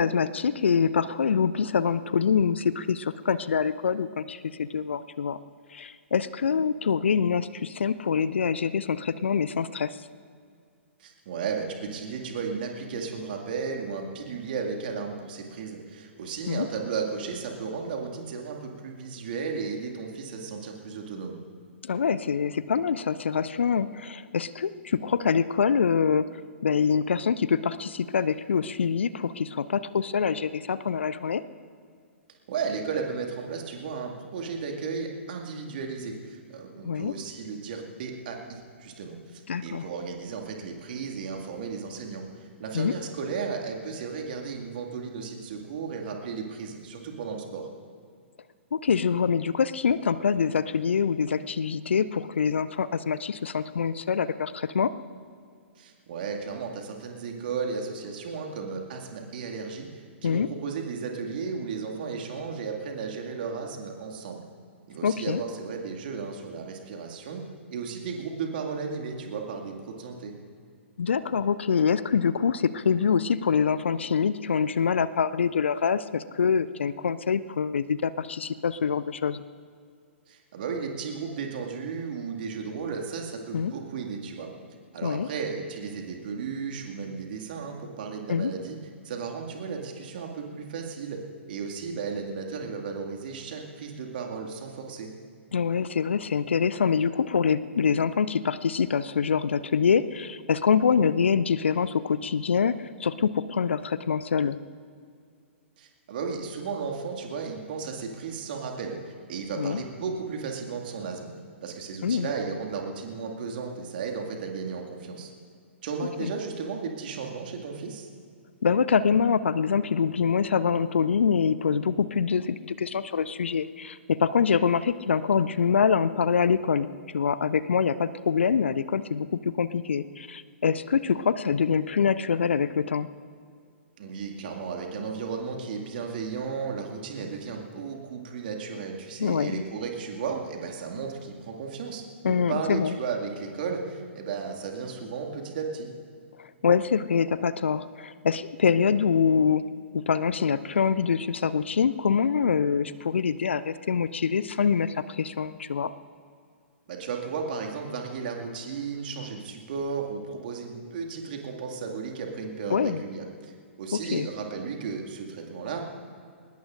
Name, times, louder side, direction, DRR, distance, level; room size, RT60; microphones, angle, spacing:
voice 1, 0.0-5.4 5.7-10.0 16.5-16.7 21.8-26.3 26.6-31.4 36.8-37.1 39.5-39.8 42.7-42.9 48.7-54.9 60.2-60.5 65.0-65.4 71.0-79.4 83.5-83.7 85.0-85.3 88.3-88.5 95.5-104.6 109.6-109.8 112.0-112.3 118.6-126.9 127.1-129.3 129.6-133.1 139.2-139.6 142.2-143.0 146.4-149.7 149.9-155.9 162.7-163.0 163.9-164.3, left 6 dB, 65° left, 16 dB, 0.4 m, -25 dB
voice 2, 11.0-21.4 32.5-47.7 55.8-64.4 64.9-67.4 67.7-70.4 80.3-84.5 84.9-88.8 89.0-95.1 105.8-111.3 111.6-115.3 115.8-118.1 134.0-145.9 156.9-166.1, right 5 dB, 45° right, 2 dB, 2.1 m, -34 dB
21.5 x 20.0 x 2.5 m, 2.2 s
figure-of-eight pair, 115°, 7 cm